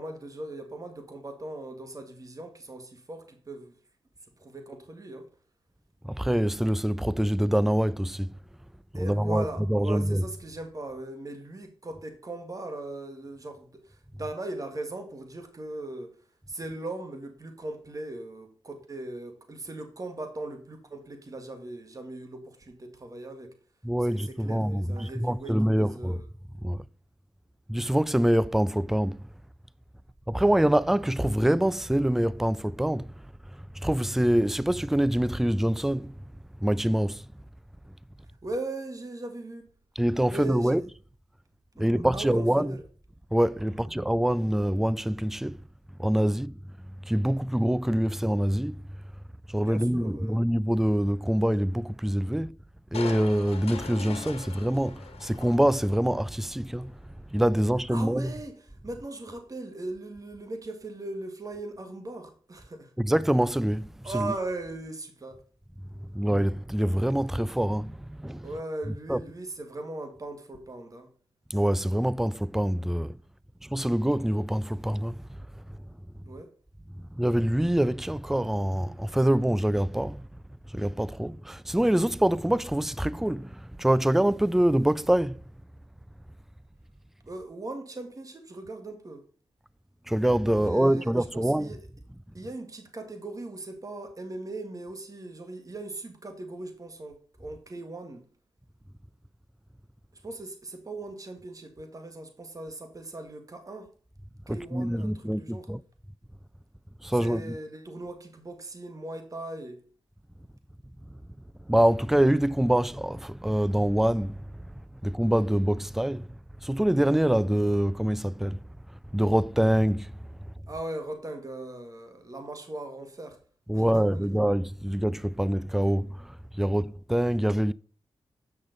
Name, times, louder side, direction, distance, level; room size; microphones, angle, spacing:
voice 1, 0.0-3.7 4.4-5.3 8.9-16.2 16.5-23.5 24.0-26.2 38.4-39.7 40.3-40.8 41.8-42.8 43.7-43.9 49.6-50.5 57.9-62.9 64.0-65.4 68.4-71.1 76.3-76.5 87.2-89.2 90.5-91.8 92.3-98.2 100.1-103.9 104.5-105.7 107.1-109.9 120.7-123.4 123.7-124.3, right 2 dB, 35° right, 1.8 m, -39 dB
voice 2, 6.0-8.3 8.9-10.2 23.8-26.2 26.6-26.8 27.7-29.2 30.3-33.1 33.7-36.1 36.6-37.3 40.0-40.8 41.8-42.7 43.3-45.6 46.0-46.6 47.0-48.8 49.5-52.5 52.9-56.9 57.3-58.3 63.0-63.9 64.1-64.3 66.1-68.5 69.1-69.2 71.5-73.2 73.6-75.2 77.2-80.2 80.7-85.4 90.1-91.7 104.5-105.8 107.0-107.6 111.7-114.6 115.0-116.3 116.6-118.6 119.1-120.1 123.7-127.7, right 1 dB, 5° right, 0.4 m, -25 dB
Crushing, 52.9-56.3 56.8-56.9, left 6 dB, 80° left, 1.4 m, -41 dB
8.7 x 6.2 x 4.0 m
cardioid pair, 65°, 10 cm